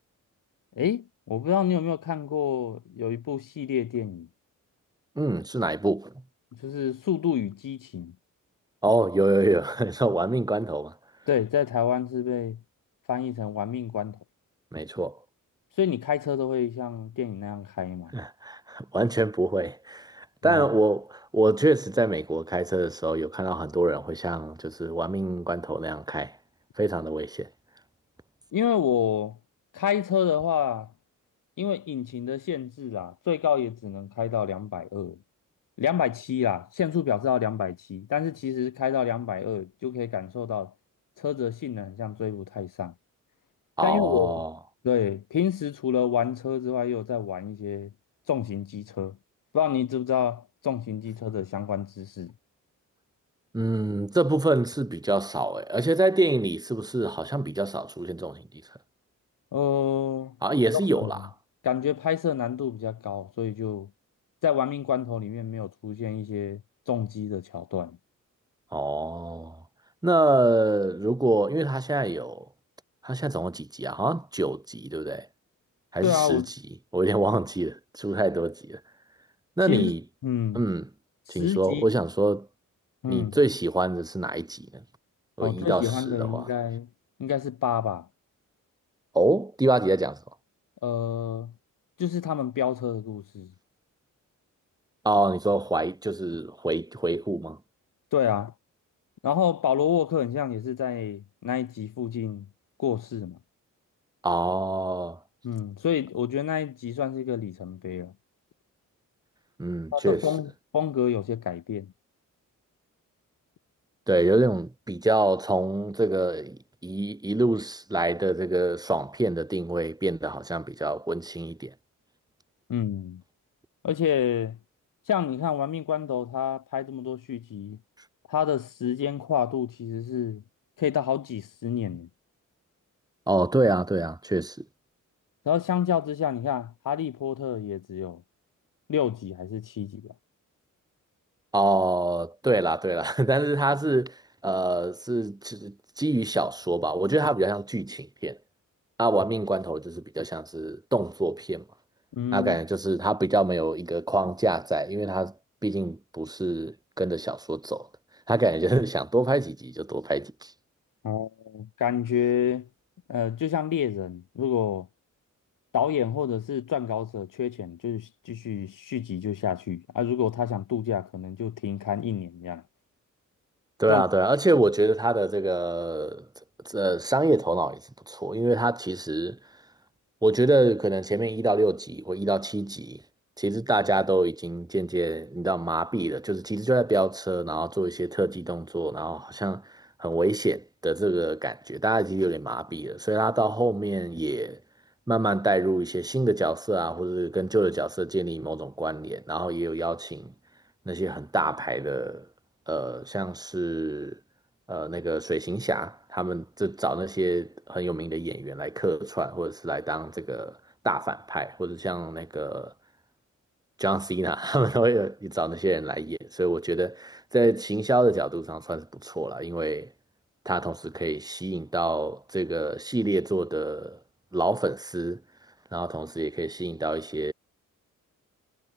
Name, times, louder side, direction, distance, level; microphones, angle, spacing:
voice 1, 0.8-4.3 6.6-8.1 11.3-12.6 13.1-14.2 15.8-18.1 20.4-20.7 28.5-29.4 29.7-30.9 31.6-35.2 35.8-40.7 41.2-42.9 43.8-44.3 44.8-47.9 48.3-49.2 49.5-52.3 59.5-60.3 61.0-61.1 61.6-63.9 64.4-66.6 66.9-68.0 76.0-76.5 79.7-79.9 80.2-80.6 81.3-81.8 83.0-83.4 85.4-86.9 87.2-88.0 90.8-91.5 92.0-93.5 98.1-98.5 99.2-102.5 102.8-103.4 105.4-108.1 109.9-111.9 122.7-123.2 123.8-124.6 125.1-127.8 128.3-130.4 130.8-132.1 135.5-138.2 138.9-140.1 152.1-152.6 161.0-162.7 163.1-164.9 165.7-172.6 173.9-174.0, left 9 dB, 85° left, 4.8 m, -28 dB
voice 2, 5.2-6.1 8.8-10.9 14.7-15.2 18.1-26.4 26.8-27.5 43.8-44.5 53.5-58.4 60.4-61.2 68.7-69.6 70.0-72.5 73.0-75.3 75.9-76.4 76.9-78.8 79.6-80.0 80.5-80.9 81.3-82.5 83.1-84.8 85.4-86.5 89.1-90.2 95.0-97.6 104.2-105.2 109.6-110.3 114.1-121.7 133.3-134.6 141.5-148.4 149.0-151.6 152.3-155.3 155.6-157.9 158.3-160.5 173.8-176.3 176.6-179.4 180.2-183.0 183.4-194.6 195.1-200.3 200.9-202.3 202.7-204.2 204.7-210.6 210.8-212.7 213.8-219.9 220.4-224.0 224.3-225.2 225.7-227.3, right 2 dB, 10° right, 4.6 m, -26 dB
wide cardioid pair, 135°, 31 cm